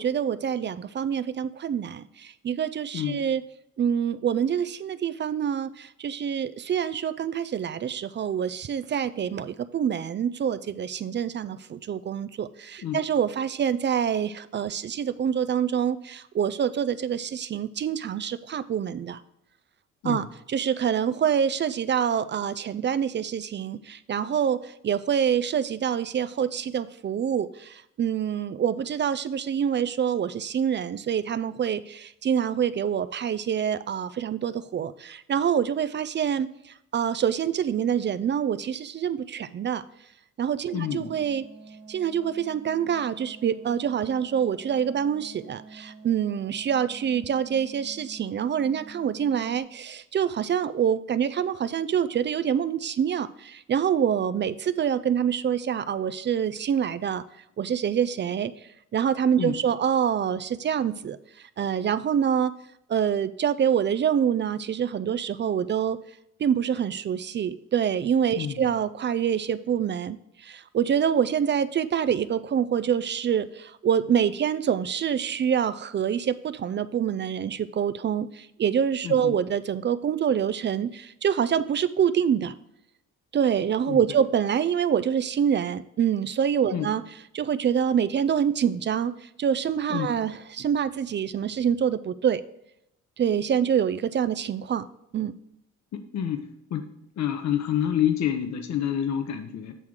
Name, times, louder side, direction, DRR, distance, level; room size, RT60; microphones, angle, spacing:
voice 1, 0.0-3.4 3.8-19.2 20.0-36.5 36.9-39.8 40.4-41.4 41.9-57.2 57.6-58.5 58.9-61.2 61.6-62.6 62.9-66.0 66.4-82.5 83.3-87.0 87.3-92.4 93.2-94.8 95.1-95.3, right 8 dB, 40° right, 15 dB, 0.4 m, -26 dB
voice 2, 40.7-41.1 59.4-59.6 68.3-68.6 79.0-79.4 83.9-84.0 86.7-86.9 89.9-90.1 95.9-96.9 97.2-99.8, left 9 dB, 65° left, 7 dB, 0.9 m, -28 dB
sound 1, 40.7-49.6, right 4 dB, 85° right, 1.3 m, -47 dB
8.2 x 3.6 x 6.1 m, 0.79 s
cardioid pair, 90°, 30 cm